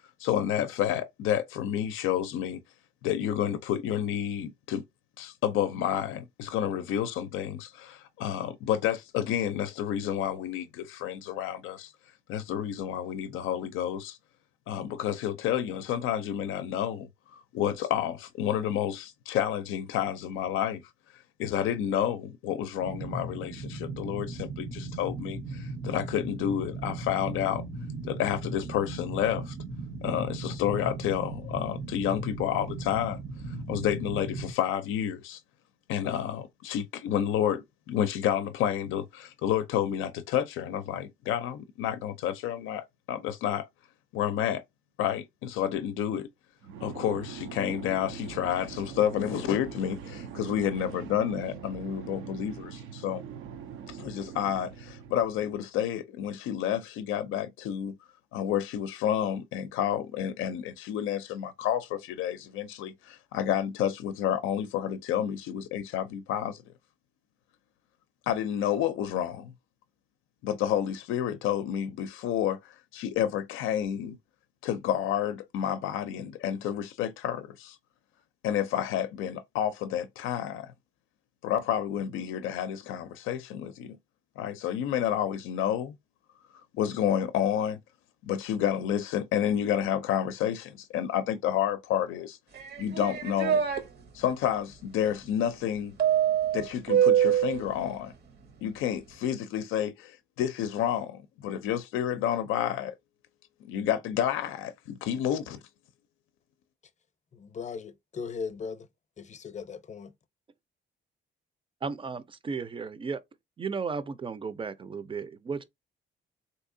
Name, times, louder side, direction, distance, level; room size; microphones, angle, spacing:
voice 1, 0.2-2.6 3.0-4.8 5.2-11.9 12.3-14.2 14.7-20.8 21.1-27.6 28.0-29.6 30.0-33.2 33.5-35.4 35.9-43.7 44.1-44.6 45.0-46.3 46.8-53.2 53.9-58.0 58.3-66.6 68.3-69.5 70.4-74.2 74.6-77.8 78.4-80.7 81.4-84.0 84.4-86.0 86.7-87.8 88.2-92.4 92.8-93.6 94.1-96.0 96.5-98.1 98.6-102.9 103.6-105.6, left 10 dB, 90° left, 0.5 m, -30 dB
sound 1, 22.8-34.5, right 2 dB, 70° right, 1.3 m, -37 dB
sound 2, 46.6-55.6, right 7 dB, 90° right, 0.6 m, -42 dB
sound 3, 92.5-93.8 96.0-97.6, right 10 dB, 55° right, 0.8 m, -24 dB
voice 2, 107.3-108.9 109.2-110.1, left 5 dB, 35° left, 0.6 m, -38 dB
voice 3, 111.8-113.2 113.6-115.7, right 5 dB, 25° right, 0.5 m, -34 dB
3.5 x 2.8 x 2.6 m
cardioid pair, 90°, 20 cm